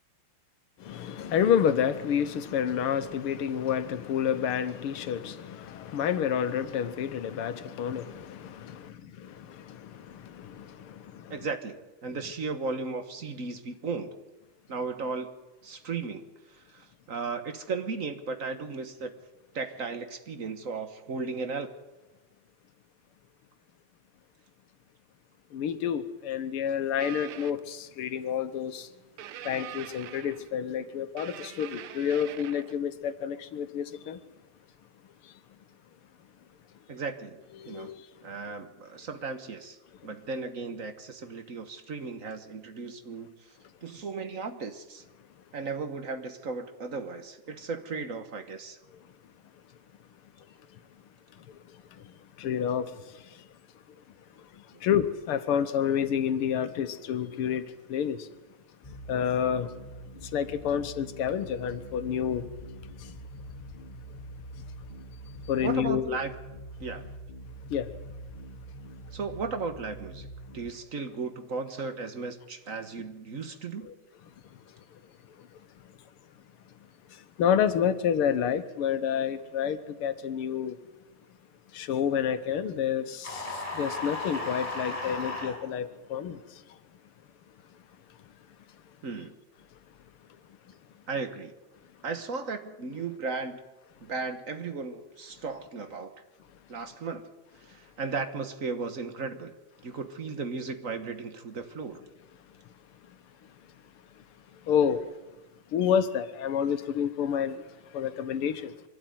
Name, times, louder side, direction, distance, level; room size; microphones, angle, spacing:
voice 1, 0.8-11.4 25.5-28.9 29.5-34.2 37.6-38.0 52.4-52.9 54.8-57.6 57.9-58.3 59.1-59.7 60.3-62.5 65.5-66.2 67.7-67.9 73.8-73.9 77.4-80.8 81.7-86.4 104.7-105.0 105.7-107.6 107.9-108.7, left 8 dB, 85° left, 1.9 m, -29 dB
voice 2, 11.3-11.8 12.0-14.2 14.7-15.3 15.6-19.1 19.5-21.7 36.9-37.4 37.7-37.9 38.2-39.8 40.0-43.3 43.8-45.0 45.5-48.8 65.6-66.3 66.8-67.0 69.1-70.3 70.5-73.9 89.0-89.3 91.1-91.5 92.0-93.6 94.0-96.1 96.7-97.3 97.5-99.5 99.8-102.0, right 4 dB, 40° right, 1.5 m, -35 dB
sound 1, 27.0-27.6 29.2-30.7 31.2-32.7, right 11 dB, 75° right, 1.7 m, -43 dB
sound 2, 58.8-70.7, equal, 35° left, 0.7 m, -44 dB
sound 3, 83.2-85.5, left 2 dB, 15° left, 5.2 m, -35 dB
24.0 x 12.5 x 9.2 m
omnidirectional pair, 2.4 m